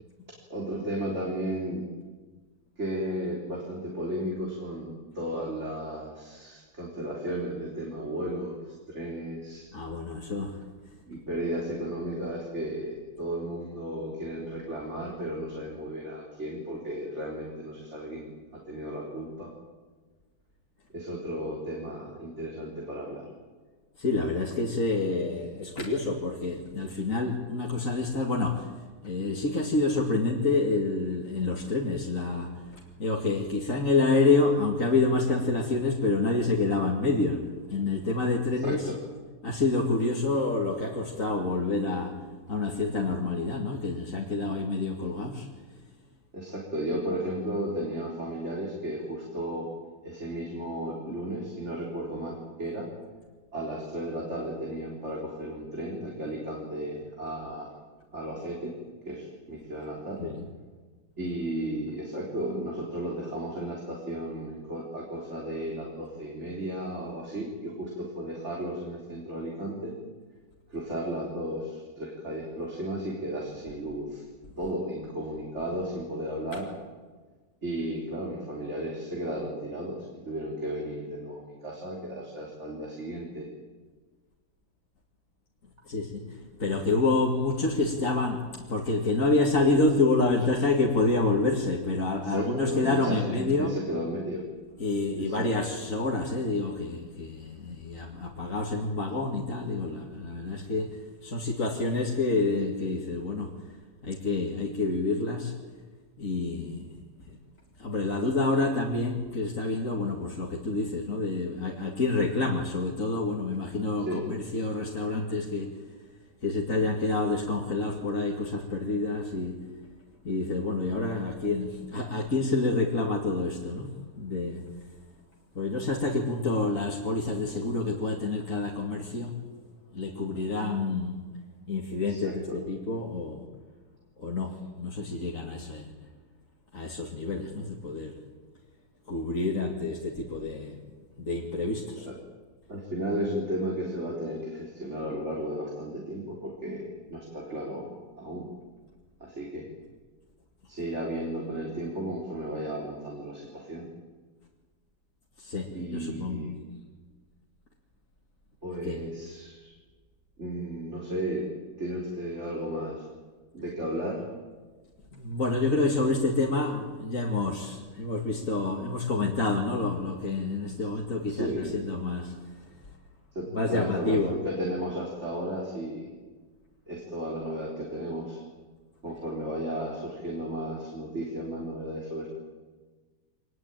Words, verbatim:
Otro tema también que es bastante polémico son todas las cancelaciones de tema vuelos, trenes Ah, bueno, eso. y pérdidas económicas que todo el mundo quiere reclamar, pero no sabe muy bien a quién porque realmente no se sabe quién ha tenido la culpa. Es otro tema interesante para hablar. Sí, la verdad es que es, eh, es curioso porque al final una cosa de estas, bueno, eh, sí que ha sido sorprendente el- en los trenes. La, digo que quizá en el aéreo, aunque ha habido más cancelaciones, pero nadie se quedaba en medio. En el tema de trenes Exacto. ha sido curioso lo que ha costado volver a, a una cierta normalidad, ¿no? Que se han quedado ahí medio colgados. Exacto, yo por ejemplo tenía familiares que justo ese mismo lunes, si no recuerdo mal que era, a las tres de la tarde tenían para coger un tren de aquí a Alicante a Albacete, que es mi ciudad natal. Sí. Y exacto, nosotros los dejamos en la estación co- a cosa de las doce y media o así, y justo fue dejarlos en el centro de Alicante, cruzar las dos, tres calles próximas y quedarse sin luz todo, incomunicado, sin poder hablar. Y claro, mis familiares se quedaron tirados y tuvieron que venir de nuevo a mi casa a quedarse hasta el día siguiente. Sí, sí. Pero que hubo muchos que estaban, porque el que no había salido tuvo la ventaja de que podía volverse, pero a- algunos Exacto, quedaron mucha en gente medio se quedó en medio. y, y varias horas, ¿eh? Digo, que, que- y a- apagados en un vagón y tal. Digo, la, la verdad es que son situaciones que, que dices, bueno, hay que, hay que vivirlas. Y, hombre, la duda ahora también que se está viendo, bueno, pues lo que tú dices, ¿no? De a, a quién reclama, sobre todo, bueno, me imagino Sí, comercios, restaurantes que, que se te hayan quedado descongelados por ahí, cosas perdidas y, y dices, bueno, ¿y ahora a quién, a, a quién se le reclama todo esto, ¿no? De, pues no sé hasta qué punto las pólizas de seguro que pueda tener cada comercio le cubrirán incidentes de este exacto. tipo o, o no. No sé si llegan a, ese, a esos niveles, ¿no? De poder cubrir ante este tipo de, de imprevistos. A- Al final es un tema que se va a tener que gestionar a lo largo de bastante tiempo porque no está claro aún. Así que se irá viendo con el tiempo conforme vaya avanzando la situación. Sí, yo supongo Y que pues, mm, no sé, ¿tiene usted algo más de qué hablar? bueno, yo creo que sobre este tema ya hemos, hemos visto, hemos comentado, ¿no? Lo, lo que en este momento quizás está Sí, siendo más, se- más con la información llamativo. que tenemos hasta ahora, sí, es toda la novedad que tenemos. Conforme vaya surgiendo más noticias, más novedades sobre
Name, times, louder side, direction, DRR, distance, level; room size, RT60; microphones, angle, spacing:
voice 1, 0.5-1.9 2.8-9.7 11.1-18.3 18.5-19.5 20.9-23.3 38.6-39.0 46.3-49.7 50.0-52.9 53.5-57.7 58.1-58.7 59.1-60.2 61.2-69.9 70.7-74.2 74.6-76.7 77.6-83.5 92.2-94.4 95.2-95.3 114.0-114.2 132.1-132.6 142.0-142.2 142.7-147.9 148.2-148.5 149.2-149.6 150.7-153.9 155.7-156.5 158.6-159.7 160.4-161.5 161.8-163.0 163.5-164.3 170.8-170.9 171.3-171.7 173.3-176.1 176.9-178.4 179.0-182.3, right 1 dB, 45° right, -2 dB, 4.2 m, -34 dB
voice 2, 9.7-10.6 24.0-28.7 29.0-37.4 37.7-38.9 39.4-42.1 42.5-45.5 60.2-60.4 85.9-93.8 94.8-103.5 104.0-105.5 106.2-107.0 107.3-107.4 107.8-115.7 116.4-119.6 120.2-124.6 125.6-129.3 129.9-131.2 131.7-133.5 134.2-135.9 136.7-138.1 139.1-140.8 141.2-142.1 155.4-156.5 158.8-159.0 165.1-172.7 173.5-174.4, left 3 dB, 55° left, -1 dB, 2.6 m, -28 dB
25.5 x 20.0 x 9.1 m, 1.4 s
omnidirectional pair, 1.7 m